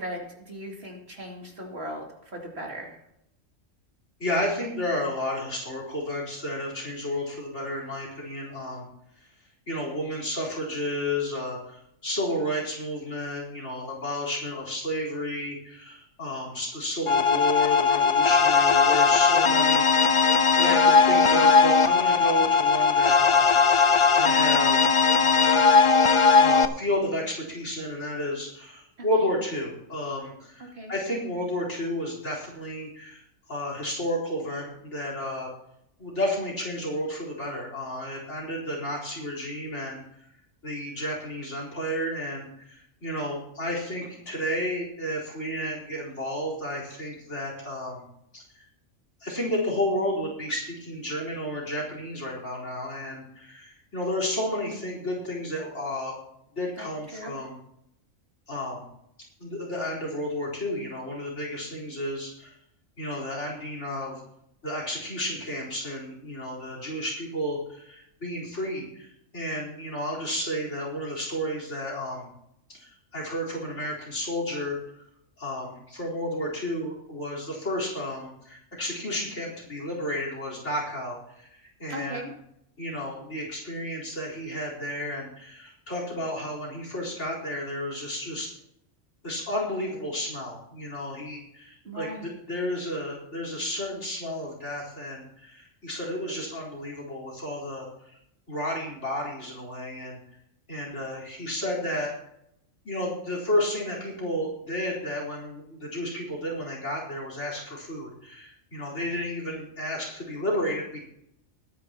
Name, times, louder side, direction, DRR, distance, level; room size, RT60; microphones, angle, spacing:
voice 1, 0.0-3.0 29.0-29.3 30.6-30.9 56.8-56.9 57.1-57.4 81.9-82.3 91.8-92.3, right 1 dB, 50° right, 0 dB, 2.9 m, -38 dB
voice 2, 4.2-8.9 9.7-25.6 26.4-33.2 33.5-35.5 36.0-40.0 40.6-48.1 48.3-48.4 49.2-56.1 56.5-57.6 58.5-58.8 59.4-62.5 63.0-64.2 64.6-69.1 69.3-72.3 72.7-74.8 75.4-81.5 81.8-82.3 82.8-88.5 89.2-97.9 98.5-100.2 100.7-102.1 102.8-111.0, left 1 dB, 60° left, -1 dB, 4.5 m, -32 dB
sound 1, 17.1-26.7, left 5 dB, 35° left, 0.5 m, -19 dB
20.5 x 9.9 x 2.9 m, 0.76 s
omnidirectional pair, 1.4 m